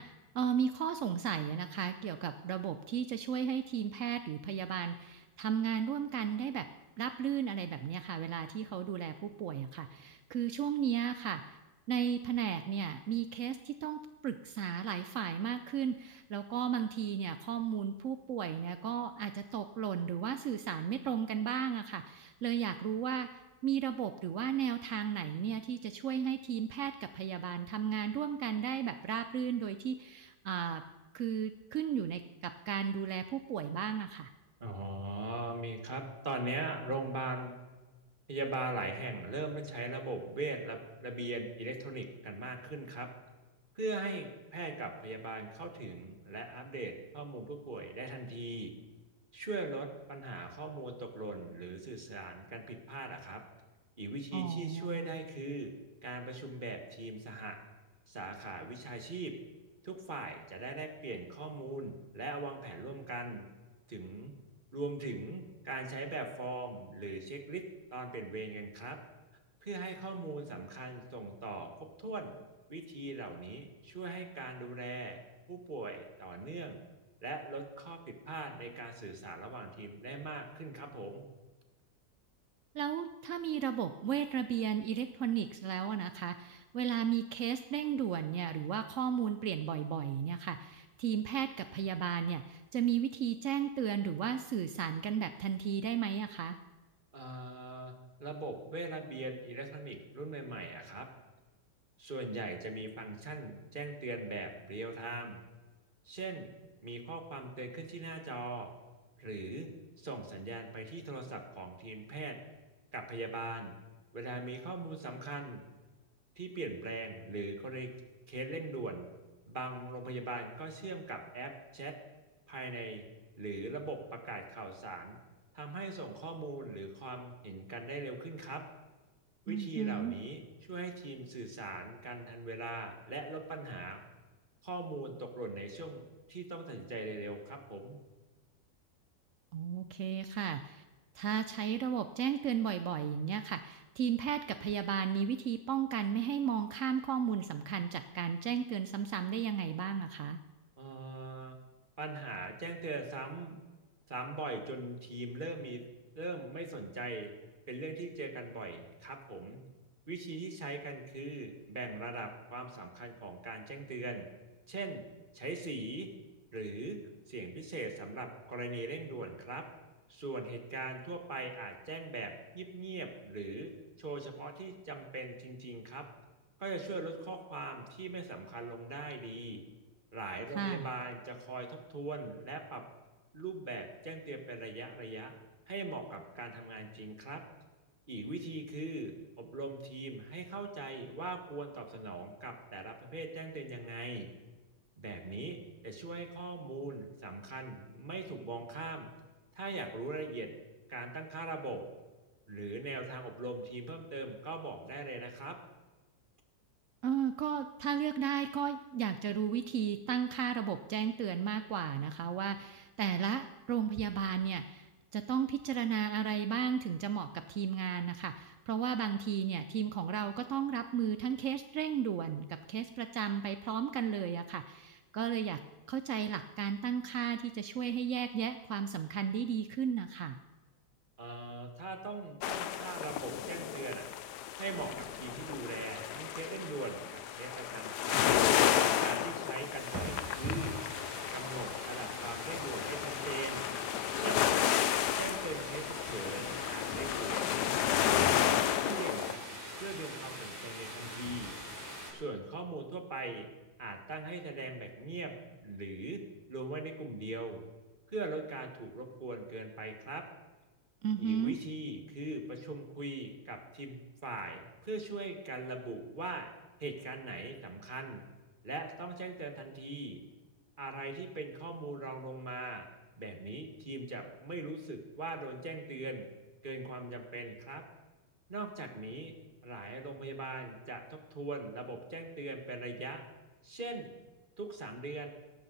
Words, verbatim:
เอ่อมีข้อสงสัยอะนะคะเกี่ยวกับระบบที่จะช่วยให้ทีมแพทย์หรือพยาบาลทำงานร่วมกันได้แบบราบรื่นอะไรแบบเนี้ยค่ะเวลาที่เขาดูแลผู้ป่วยอะค่ะคือช่วงเนี้ยค่ะในแผนกเนี่ยมีเคสที่ต้องปรึกษาหลายฝ่ายมากขึ้นแล้วก็บางทีเนี่ยข้อมูลผู้ป่วยเนี่ยก็อาจจะตกหล่นหรือว่าสื่อสารไม่ตรงกันบ้างอะค่ะเลยอยากรู้ว่ามีระบบหรือว่าแนวทางไหนเนี่ยที่จะช่วยให้ทีมแพทย์กับพยาบาลทำงานร่วมกันได้แบบราบรื่นโดยที่อ่าคือขึ้นอยู่ในกับการดูแลผู้ป่วยบ้างอะค่ะอ๋อมีครับตอนเนี้ยโรงพยาบาลพยาบาลหลายแห่งเริ่มใช้ระบบเวชระระเบียนอิเล็กทรอนิกส์กันมากขึ้นครับเพื่อให้แพทย์กับพยาบาลเข้าถึงและอัปเดตข้อมูลผู้ป่วยได้ทันทีช่วยลดปัญหาข้อมูลตกหล่นหรือสื่อสารการผิดพลาดอะครับอีกวิอ๋ธีที่ช่วยอได้คือการประชุมแบบทีมสหสาขาวิชาชีพทุกฝ่ายจะได้แลกเปลี่ยนข้อมูลและวางแผนร่วมกันถึงรวมถึงการใช้แบบฟอร์มหรือเช็คลิสต์ตอนเปลี่ยนเวรกันครับเพื่อให้ข้อมูลสำคัญส่งต่อครบถ้วนวิธีเหล่านี้ช่วยให้การดูแลผู้ป่วยต่อเนื่องและลดข้อผิดพลาดในการสื่อสารระหว่างทีมได้มากขึ้นครับผม แล้วถ้ามีระบบเวชระเบียนอิเล็กทรอนิกส์แล้วอะนะคะเวลามีเคสเร่งด่วนเนี่ยหรือว่าข้อมูลเปลี่ยนบ่อยๆเนี่ยค่ะทีมแพทย์กับพยาบาลเนี่ยจะมีวิธีแจ้งเตือนหรือว่าสื่อสารกันแบบทันทีได้ไหมอะคะเอ่อระบบเวทระเบียนอิเล็กทรอนิกส์รุ่นใหม่ๆอะครับส่วนใหญ่จะมีฟังก์ชันแจ้งเตือนแบบเรียลไทม์เช่นมีข้อความเตือนขึ้นที่หน้าจอหรือส่งสัญญาณไปที่โทรศัพท์ของทีมแพทย์กับพยาบาลเวลามีข้อมูลสำคัญที่เปลี่ยนแปลงหรือกรณีเคสเร่งด่วนบางโรงพยาบาลก็เชื่อมกับแอปแชทภายในหรือระบบประกาศข่าวสารทำให้ส่งข้อมูลหรือความเห็นกันได้เร็วขึ้นครับวิธีอือหือเหล่านี้ช่วยให้ทีมสื่อสารกันทันเวลาและลดปัญหาข้อมูลตกหล่นในช่วงที่ต้องตัดสินใจเร็วๆครับผม โอเคค่ะถ้าใช้ระบบแจ้งเตือนบ่อยๆอย่างเงี้ยค่ะทีมแพทย์กับพยาบาลมีวิธีป้องกันไม่ให้มองข้ามข้อมูลสำคัญจากการแจ้งเตือนซ้ำๆได้ยังไงบ้างอะคะเอ่อปัญหาแจ้งเตือนซ้ำซ้ำบ่อยจนทีมเริ่มมีเริ่มไม่สนใจเป็นเรื่องที่เจอกันบ่อยครับผมวิธีที่ใช้กันคือแบ่งระดับความสำคัญของการแจ้งเตือนเช่นใช้สีหรือเสียงพิเศษสำหรับกรณีเร่งด่วนครับส่วนเหตุการณ์ทั่วไปอาจแจ้งแบบเงียบๆหรือโชว์เฉพาะที่จำเป็นจริงๆครับก็จะช่วยลดข้อความที่ไม่สำคัญลงได้ดี หลายโรงพยาค่ะบาลจะคอยทบทวนและปรับรูปแบบแจ้งเตือนเป็นระยะระยะให้เหมาะกับการทำงานจริงครับอีกวิธีคืออบรมทีมให้เข้าใจว่าควรตอบสนองกับแต่ละประเภทแจ้งเตือนยังไงแบบนี้จะช่วยให้ข้อมูลสำคัญไม่ถูกมองข้ามถ้าอยากรู้รายละเอียดการตั้งค่าระบบหรือแนวทางอบรมทีมเพิ่มเติมก็บอกได้เลยนะครับ เออก็ถ้าเลือกได้ก็อยากจะรู้วิธีตั้งค่าระบบแจ้งเตือนมากกว่านะคะว่าแต่ละโรงพยาบาลเนี่ยจะต้องพิจารณาอะไรบ้างถึงจะเหมาะกับทีมงานนะคะเพราะว่าบางทีเนี่ยทีมของเราก็ต้องรับมือทั้งเคสเร่งด่วนกับเคสประจำไปพร้อมกันเลยอะค่ะก็เลยอยากเข้าใจหลักการตั้งค่าที่จะช่วยให้แยกแยะความสำคัญได้ดีขึ้นนะคะเอ่อถ้าต้องตั้งค่าระบบแจ้งเตือนอะให้เหมาะกับทีมที่ดูแลทั้งเคสเร่งด่วนกับเคสประจำปีการที่ใช้กันบ่อยคือกำหนดระดับความเร่งด่วนให้ชัดเจนแจ้งเตือนเคสฉุกเฉินเร่งด่วนเพื่อดึงความสนใจในทันทีส่วนข้อมูลทั่วไปอาจตั้งให้แสดงแบบเงียบหรือรวมไว้ในกลุ่มเดียวเพื่อลดการถูกรบกวนเกินไปครับ อือฮึอีกวิธีคือประชุมคุยกับทีมฝ่ายเพื่อช่วยกันระบุว่าเหตุการณ์ไหนสำคัญและต้องแจ้งเตือนทันทีอะไรที่เป็นข้อมูลรองลงมาแบบนี้ทีมจะไม่รู้สึกว่าโดนแจ้งเตือนเกินความจำเป็นครับนอกจากนี้หลายโรงพยาบาลจะทบทวนระบบแจ้งเตือนเป็นระยะเช่นทุกสามเดือน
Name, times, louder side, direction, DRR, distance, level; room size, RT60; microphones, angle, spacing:
voice 1, 0.0-6.7 7.0-11.6 11.9-23.3 23.6-30.8 31.1-34.3 54.3-55.1 82.7-96.6 129.5-130.2 139.5-140.8 141.1-150.4 180.6-180.9 207.0-214.9 215.1-225.6 225.9-230.4 261.0-261.6, right 8 dB, 65° right, 10 dB, 0.8 m, -34 dB
voice 2, 34.6-37.5 38.3-43.1 43.8-48.7 49.3-53.4 54.0-55.7 56.0-57.6 58.1-59.3 59.8-63.5 63.9-64.3 64.7-67.6 67.9-69.0 69.6-71.7 72.0-72.4 72.7-75.2 75.5-76.8 77.2-81.3 97.1-97.9 98.2-101.1 102.0-105.4 106.1-106.5 106.8-108.7 109.2-109.7 110.0-112.4 112.9-113.7 114.1-115.6 116.4-117.9 118.3-119.0 119.5-121.9 122.5-123.0 123.4-125.2 125.5-128.6 129.5-130.4 130.7-134.0 134.6-136.0 136.3-138.0 150.8-151.6 152.0-153.6 154.1-155.8 156.1-157.3 157.7-159.6 160.1-164.3 164.7-165.0 165.3-166.1 166.5-167.0 167.3-169.6 170.1-173.7 174.0-176.0 176.6-179.6 180.1-182.8 183.3-185.3 185.7-187.4 188.1-194.3 195.0-195.6 195.8-199.1 199.6-200.5 200.9-201.8 202.5-205.6 231.2-234.1 234.6-238.2 238.7-240.8 241.3-243.7 244.1-244.5 245.2-247.7 248.0-249.4 249.8-251.5 252.1-253.5 253.8-256.2 256.5-257.6 258.1-260.2 261.2-266.5 266.8-268.2 268.6-270.2 270.8-272.9 273.2-276.3 276.6-277.8 278.5-279.3 279.6-283.2 283.6-284.1 284.6-285.3, right 2 dB, 30° right, 5 dB, 1.8 m, -41 dB
sound 1, 232.4-249.3, left 11 dB, 70° left, 1.2 m, -32 dB
sound 2, 239.8-252.1, equal, 10° left, 6.1 m, -43 dB
18.0 x 14.0 x 4.0 m, 1.2 s
omnidirectional pair, 1.9 m